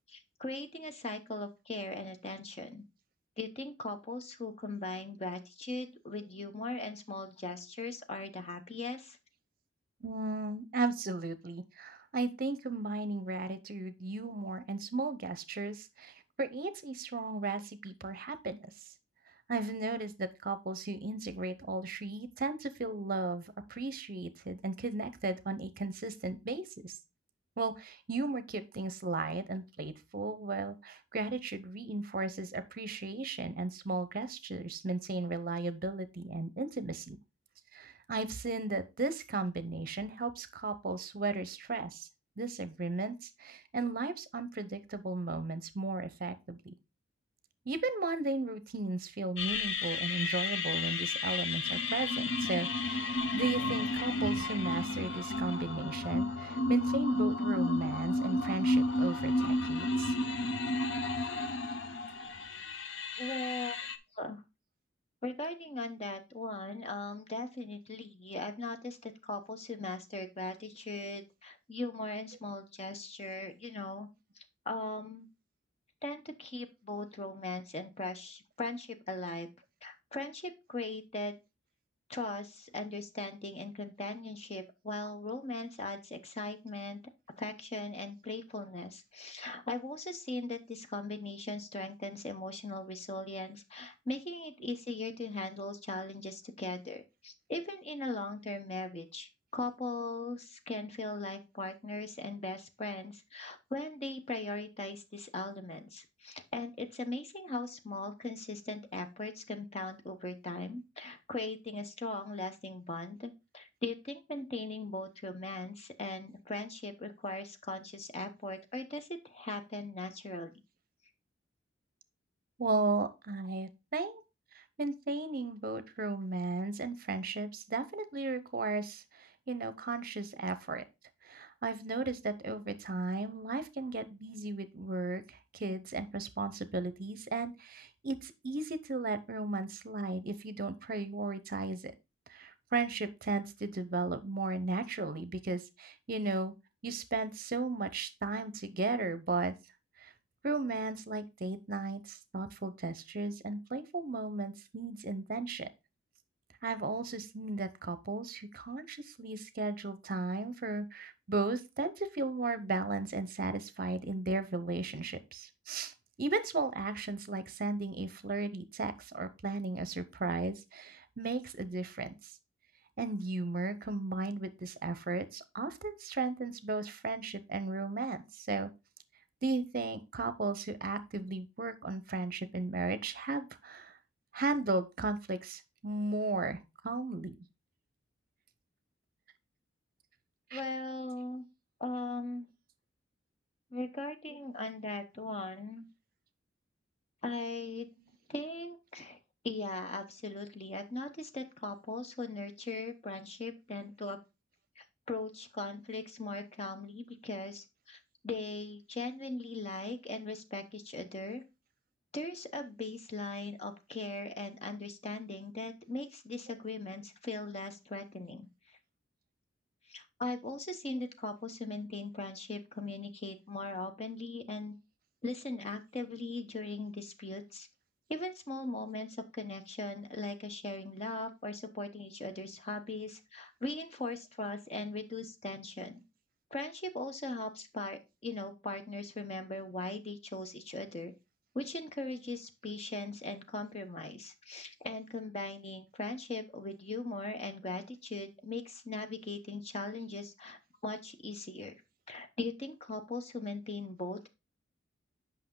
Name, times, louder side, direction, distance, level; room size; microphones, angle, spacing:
voice 1, 0.1-2.8 3.4-9.2 63.2-63.8 64.1-64.4 65.2-74.1 74.7-75.3 76.0-79.5 79.8-81.3 82.1-87.0 87.4-120.5 190.5-191.4 191.8-192.5 193.7-195.9 197.2-197.9 198.3-199.2 199.4-204.2 204.8-208.0 208.2-211.4 212.1-218.5 219.9-224.7 225.2-227.7 228.1-236.0 236.5-241.1 241.5-251.7 252.1-254.3, left 2 dB, 30° left, 0.8 m, -39 dB
voice 2, 10.0-18.6 19.5-27.0 27.6-37.2 37.7-42.1 42.4-46.7 47.7-60.1 122.6-124.2 124.5-130.8 131.2-141.9 142.3-146.5 146.8-149.5 150.0-150.1 150.4-155.7 156.6-172.3 173.0-178.7 179.4-184.0 184.3-187.3 190.5-190.6, right 3 dB, 50° right, 0.6 m, -35 dB
sound 1, 49.4-64.0, left 2 dB, 75° left, 0.8 m, -32 dB
8.2 x 5.6 x 3.7 m
head